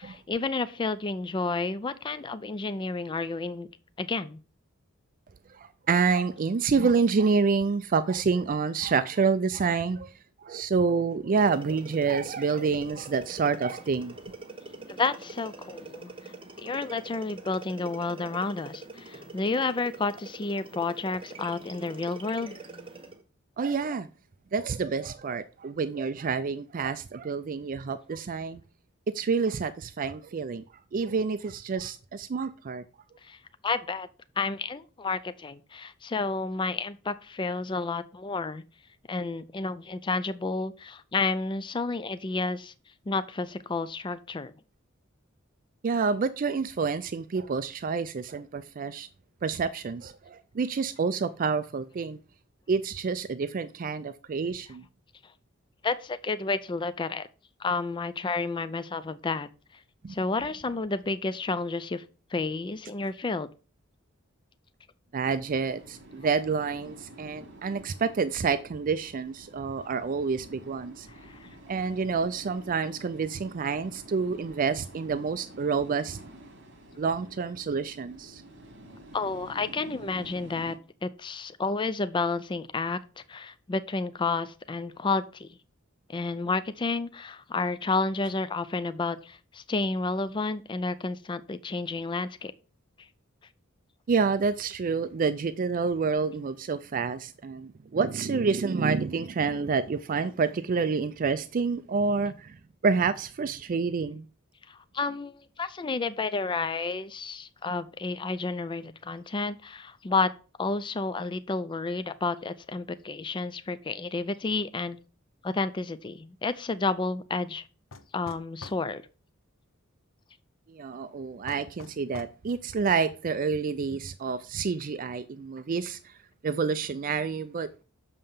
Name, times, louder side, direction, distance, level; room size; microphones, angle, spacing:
voice 1, 0.0-3.7 4.0-4.4 14.9-16.3 16.6-22.5 33.2-34.1 34.4-38.6 39.1-42.7 43.1-44.5 55.8-57.3 57.6-59.5 60.1-62.0 62.3-63.5 71.1-71.5 79.1-83.0 83.3-85.5 86.1-92.5 104.7-110.3 110.6-115.0 115.4-117.6 118.1-119.0, left 3 dB, 25° left, 0.4 m, -31 dB
voice 2, 5.5-10.1 10.4-14.4 23.6-24.1 24.5-28.6 29.1-30.6 30.9-32.8 45.8-49.1 49.4-52.2 52.7-54.8 60.0-60.2 65.1-71.1 71.7-76.2 77.0-78.4 94.1-102.6 102.8-104.3 120.7-126.1 126.4-127.8, right 5 dB, 40° right, 0.4 m, -28 dB
ZX Spectrum Music, 11.4-23.2, right 2 dB, 25° right, 1.2 m, -44 dB
sound 1, 65.4-80.8, right 1 dB, 60° right, 2.6 m, -49 dB
sound 2, 117.9-118.9 121.5-122.4, left 3 dB, 70° left, 0.9 m, -45 dB
6.6 x 5.5 x 7.1 m
head